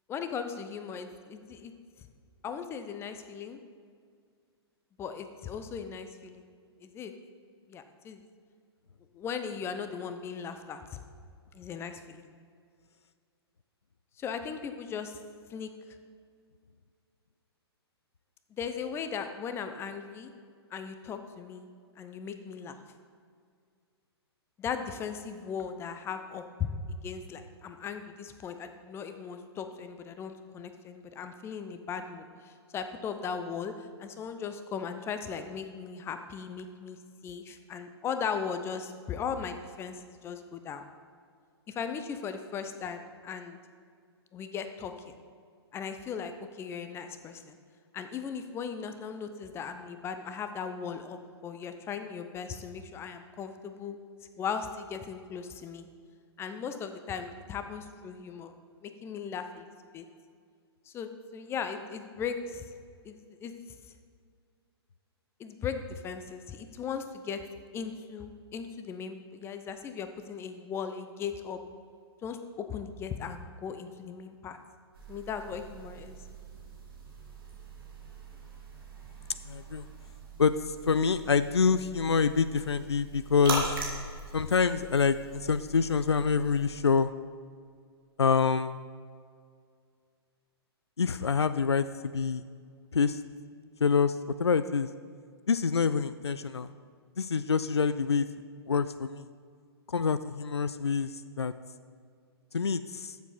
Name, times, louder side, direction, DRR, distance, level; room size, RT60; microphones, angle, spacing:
voice 1, 0.1-1.7 2.4-3.6 5.0-6.4 6.8-7.1 7.7-8.2 9.1-11.0 11.5-12.3 14.2-15.2 15.5-15.7 18.6-20.3 20.7-21.7 22.0-22.8 24.6-26.7 27.0-33.7 34.0-37.0 37.2-40.8 41.7-43.6 44.3-45.1 45.7-47.6 47.9-54.0 54.4-55.9 56.4-58.5 58.8-59.7 59.9-60.0 60.9-62.6 63.0-63.5 65.4-67.4 67.7-71.6 72.2-74.6 75.1-76.2, left 6 dB, 20° left, 8 dB, 0.7 m, -38 dB
sound 1, 74.9-86.8, right 3 dB, 60° right, 2.6 m, -41 dB
voice 2, 79.5-79.9 80.4-80.5 80.8-83.8 84.3-87.1 88.2-88.7 91.0-92.4 92.9-93.2 93.8-94.9 95.5-96.7 97.2-98.3 98.6-99.2 99.9-101.5 102.5-103.2, left 5 dB, 80° left, 13 dB, 0.4 m, -26 dB
14.0 x 7.3 x 4.4 m, 2.1 s
figure-of-eight pair, 110°, 14 cm